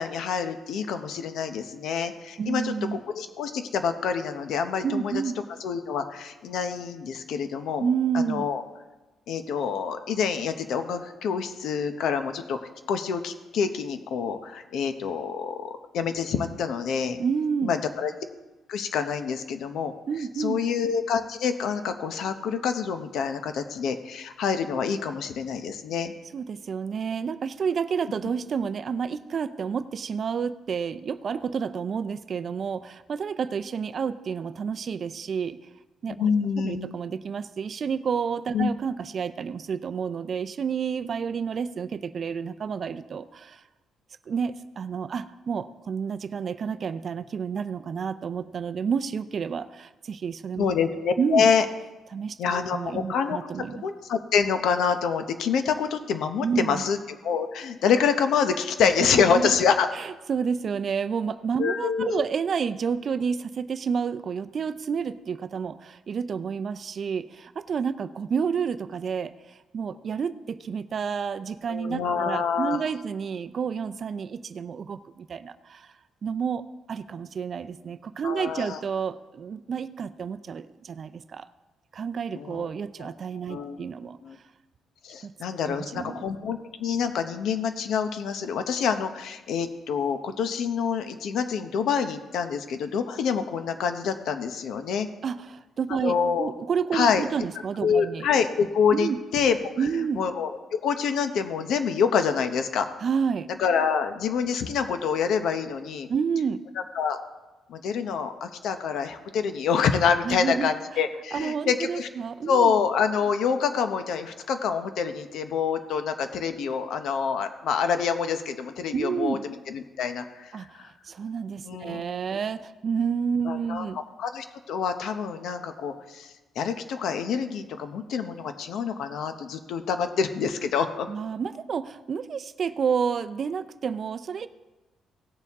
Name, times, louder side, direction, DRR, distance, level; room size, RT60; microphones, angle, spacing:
voice 1, 0.0-5.2 5.6-7.9 8.1-8.6 9.3-12.6 12.9-17.2 17.6-18.1 18.7-19.9 20.4-26.1 36.2-36.9 38.5-38.7 50.6-51.6 52.4-59.9 61.6-62.2 71.7-72.8 78.2-78.8 82.4-82.7 83.0-83.1 83.5-83.9 84.2-84.4 85.0-95.1 96.0-96.5 96.9-97.2 97.8-99.6 100.2-102.9 103.6-106.1 106.9-107.2 107.7-112.1 112.5-120.9 121.6-122.3 123.4-126.3 126.6-131.1, left 6 dB, 75° left, 8 dB, 0.8 m, -27 dB
voice 2, 2.4-3.0 4.8-5.4 7.8-8.5 17.2-17.7 20.1-20.6 26.3-35.6 36.0-36.3 36.6-43.6 44.3-50.7 51.2-51.5 52.1-53.8 56.4-56.8 58.8-59.6 59.9-75.9 76.2-81.5 81.9-84.2 85.2-85.3 85.7-86.3 95.2-98.3 98.9-99.2 99.8-100.2 103.0-103.5 106.1-106.6 110.2-110.7 111.3-112.7 118.9-119.4 120.5-124.0 131.1-134.5, right 6 dB, 40° right, 12 dB, 0.4 m, -30 dB
17.0 x 6.9 x 3.6 m, 1.1 s
cardioid pair, 140°, 0 cm